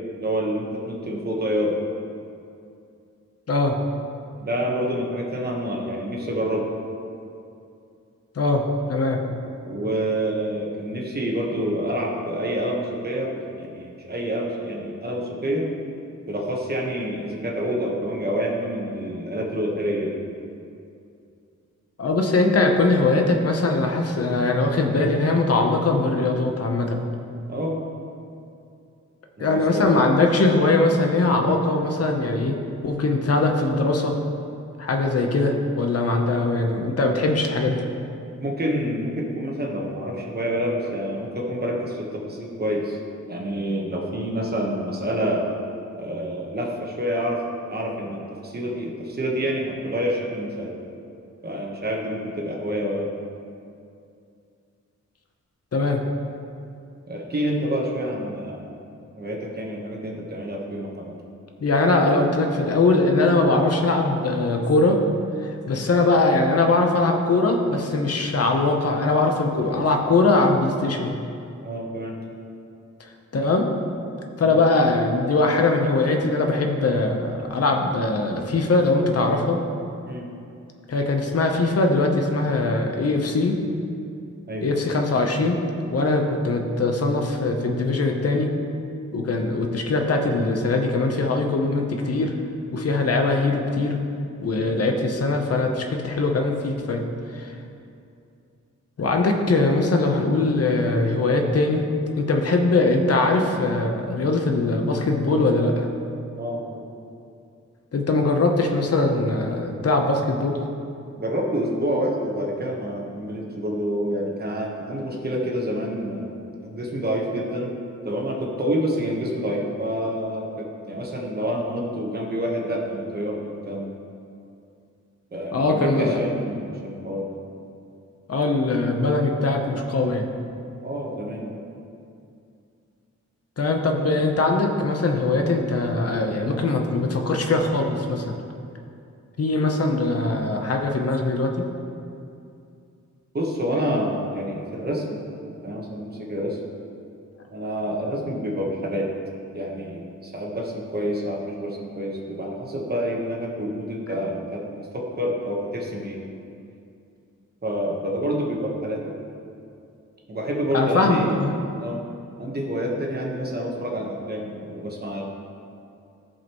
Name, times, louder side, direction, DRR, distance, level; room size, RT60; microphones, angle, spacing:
voice 1, 0.2-1.8 4.4-6.6 9.2-9.3 9.6-15.7 16.3-20.2 27.5-27.8 29.4-30.1 38.4-43.0 43.3-45.4 46.0-47.4 47.7-50.7 51.4-53.1 57.1-58.8 59.1-61.2 71.6-72.1 74.4-74.6 80.1-80.3 84.5-84.6 106.4-106.8 111.2-116.4 116.6-117.7 118.0-123.9 125.3-127.3 130.8-131.6 143.3-146.6 147.5-149.1 149.5-156.2 157.6-159.1 160.3-161.4 161.8-162.0 162.4-165.2, equal, 30° right, -1 dB, 1.2 m, -28 dB
voice 2, 8.9-9.2 22.0-27.0 29.4-32.5 32.8-34.1 34.8-37.9 55.7-56.0 61.6-65.0 65.4-71.1 73.0-73.7 74.4-79.6 80.9-83.6 84.6-85.6 85.9-88.5 89.1-92.3 92.7-94.0 94.4-97.0 97.3-97.5 99.0-101.8 102.2-105.9 107.9-110.5 125.5-126.3 128.3-130.3 133.6-138.3 139.4-141.5 160.7-161.5, left 3 dB, 55° left, 3 dB, 0.9 m, -21 dB
14.5 x 5.3 x 3.1 m, 2.5 s
wide cardioid pair, 165°, 30 cm